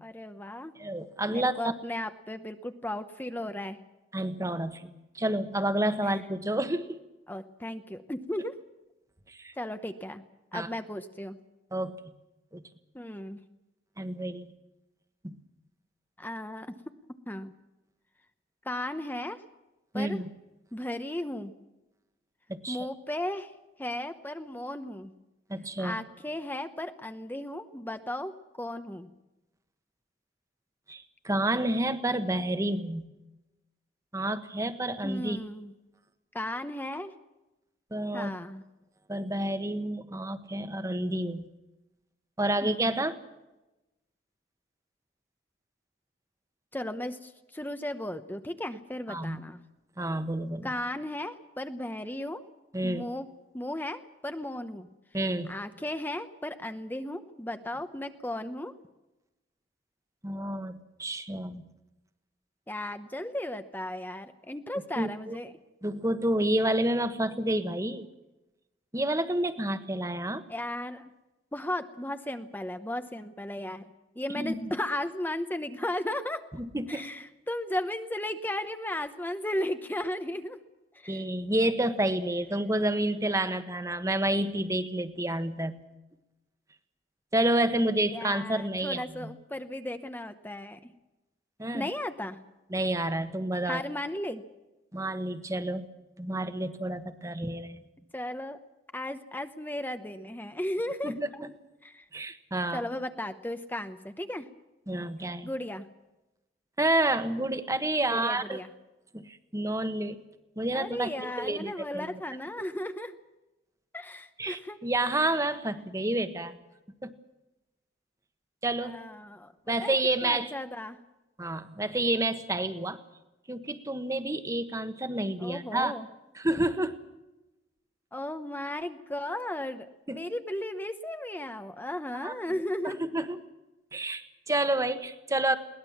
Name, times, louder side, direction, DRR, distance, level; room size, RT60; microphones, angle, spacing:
voice 1, 0.0-0.7 1.3-3.8 7.3-8.6 9.6-10.2 10.5-11.4 12.9-13.4 16.2-16.7 17.3-17.5 18.6-19.4 19.9-20.2 20.7-21.5 22.7-23.5 23.8-25.1 25.8-28.3 28.6-29.1 35.0-35.7 36.3-37.1 38.1-38.6 42.6-43.1 46.7-49.6 50.6-52.4 52.8-53.3 53.5-54.9 55.5-58.7 62.7-65.5 70.5-71.1 71.5-76.4 76.9-80.6 80.9-81.2 88.1-90.9 91.7-92.4 93.6-94.4 98.1-98.6 98.9-101.1 101.8-102.1 102.7-104.5 105.4-105.9 108.1-108.7 110.7-113.2 113.9-114.8 118.8-120.0 120.2-121.0 125.4-126.1 128.1-133.0, left 1 dB, 10° left, 9 dB, 0.9 m, -35 dB
voice 2, 0.8-1.7 4.1-7.0 9.3-9.5 10.5-10.7 11.7-12.0 12.5-12.6 14.0-14.5 15.2-15.3 19.9-20.3 22.5-22.9 25.5-26.0 30.9-33.1 34.1-35.4 37.9-38.3 39.1-41.5 42.4-43.2 49.1-49.4 50.0-50.7 52.7-53.0 55.1-55.5 60.2-61.7 65.0-65.4 65.8-68.1 68.9-70.4 74.3-74.7 76.6-77.1 81.1-85.8 87.3-89.3 91.6-91.9 92.7-93.8 94.9-95.9 96.2-97.8 101.0-101.5 102.1-102.8 104.9-105.5 106.8-108.6 109.1-110.2 110.6-112.1 114.4-116.6 117.0-117.1 118.6-119.0 119.7-120.5 121.4-123.0 123.5-125.9 126.4-127.0 130.1-130.2 132.2-132.6 132.8-133.4 133.9-135.6, right 1 dB, 20° right, 10 dB, 1.3 m, -29 dB
22.0 x 18.5 x 7.3 m, 0.99 s
head